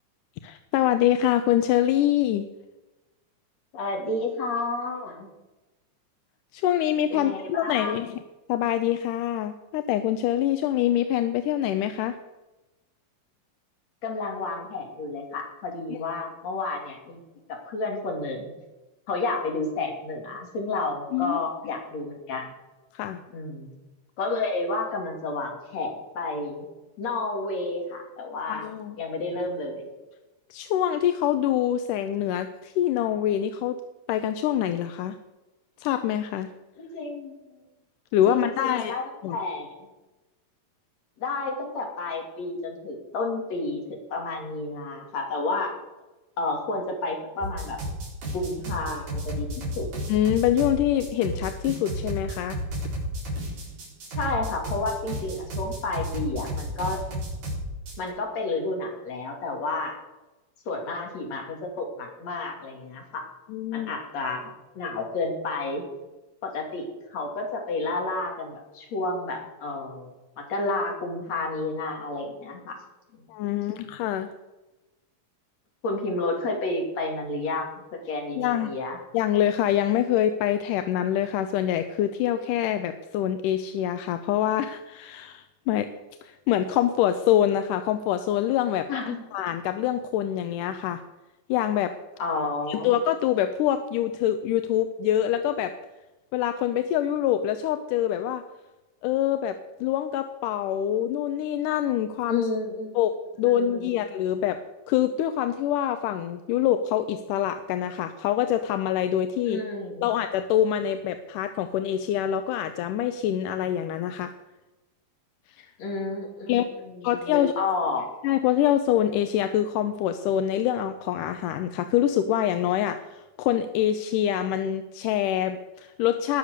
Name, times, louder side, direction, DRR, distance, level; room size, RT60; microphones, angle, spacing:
voice 1, 0.4-2.5 6.5-8.2 8.5-12.2 15.9-16.0 21.1-21.4 22.9-23.2 28.5-29.0 30.5-33.8 34.1-35.2 35.8-36.5 38.1-38.9 39.2-39.4 50.1-52.6 63.5-63.9 73.3-74.3 78.4-78.7 79.1-85.9 86.2-88.9 89.3-91.0 91.5-91.9 92.7-95.7 96.3-98.4 99.0-102.4 103.0-103.1 103.4-104.6 104.9-109.6 110.0-114.3 115.6-115.7 116.5-116.7 117.0-117.5 118.2-126.4, left 11 dB, 75° left, 9 dB, 2.1 m, -25 dB
voice 2, 3.7-5.3 7.1-8.0 14.0-17.2 17.5-18.5 19.1-22.5 23.3-23.8 24.2-26.7 27.0-28.7 29.0-29.9 36.8-37.4 38.3-39.8 41.2-45.7 46.4-47.8 48.3-49.5 49.8-49.9 54.2-57.0 58.0-60.0 60.7-63.3 63.7-65.9 66.4-72.8 73.1-73.2 73.5-73.6 75.8-79.0 88.9-89.2 92.2-93.0 102.3-103.0 103.4-104.0 109.5-110.1 115.8-118.1, left 3 dB, 50° left, 1 dB, 3.8 m, -31 dB
sound 1, 47.4-58.1, equal, 60° right, 5.9 m, -32 dB
19.5 x 6.8 x 6.7 m, 1.1 s
omnidirectional pair, 4.1 m